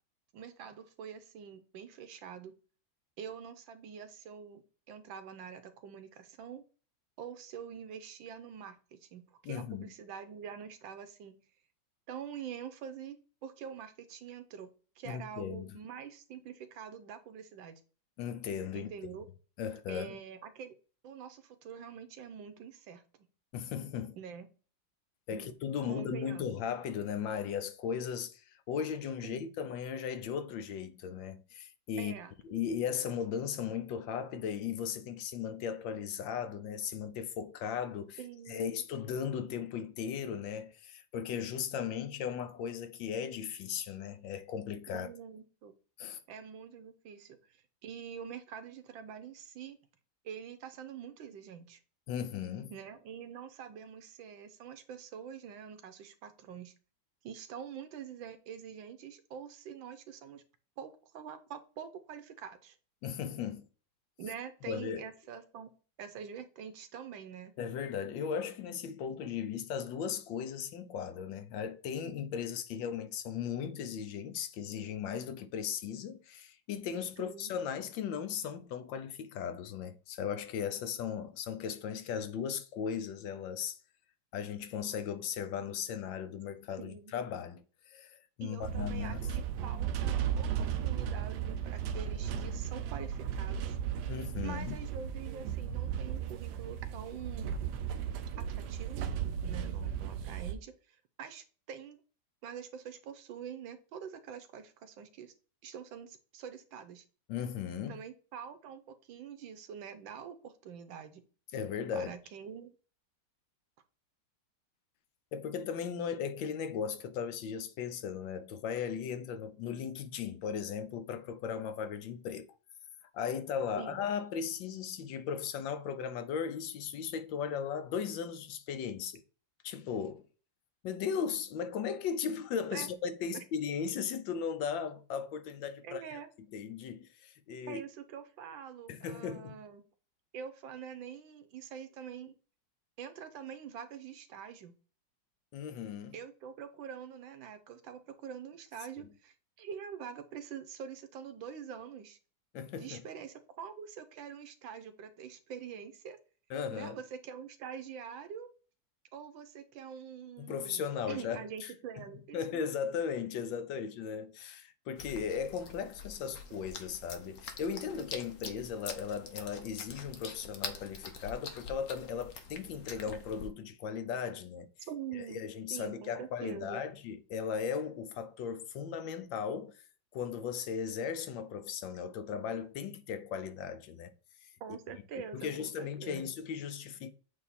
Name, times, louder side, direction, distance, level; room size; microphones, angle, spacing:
voice 1, 0.3-2.5 3.2-6.6 7.2-11.4 12.1-13.2 13.4-17.8 18.7-19.3 19.9-20.7 21.0-23.0 24.2-24.5 25.3-25.5 25.9-26.6 29.2-29.5 32.0-32.3 38.2-38.8 44.9-45.7 46.3-49.8 50.2-51.8 52.7-56.7 57.2-60.4 60.8-62.8 64.2-65.7 66.0-67.5 77.2-77.5 86.8-87.1 88.4-93.8 94.4-97.6 98.4-99.1 99.4-100.7 101.2-102.0 102.4-105.3 105.6-107.0 107.9-111.3 111.9-112.7 123.8-124.0 132.7-132.9 133.3-133.4 135.8-136.3 137.7-139.8 140.3-142.3 143.0-144.8 146.1-152.2 152.8-156.2 156.7-158.5 159.1-162.6 174.8-175.4 175.7-176.8 184.6-186.3, right 8 dB, 85° right, 1.5 m, -45 dB
voice 2, 9.4-9.9 15.0-15.8 18.2-18.9 19.6-20.2 23.5-24.2 25.3-32.1 32.4-38.2 38.5-45.1 46.0-46.2 52.1-52.7 63.0-63.7 64.7-65.0 67.6-83.8 84.3-89.3 94.1-94.8 107.3-108.0 111.5-112.1 115.3-122.5 123.1-129.2 129.6-130.3 130.8-136.2 136.5-137.8 138.9-139.6 145.5-146.2 152.5-153.0 156.5-157.0 160.4-162.0 162.3-174.7 175.1-179.8 180.1-184.1 184.4-184.5 185.1-187.1, left 7 dB, 80° left, 1.4 m, -37 dB
sound 1, 88.6-100.5, right 8 dB, 70° right, 1.2 m, -35 dB
sound 2, 165.0-173.5, left 5 dB, 60° left, 1.1 m, -45 dB
8.3 x 2.8 x 4.1 m
omnidirectional pair, 2.1 m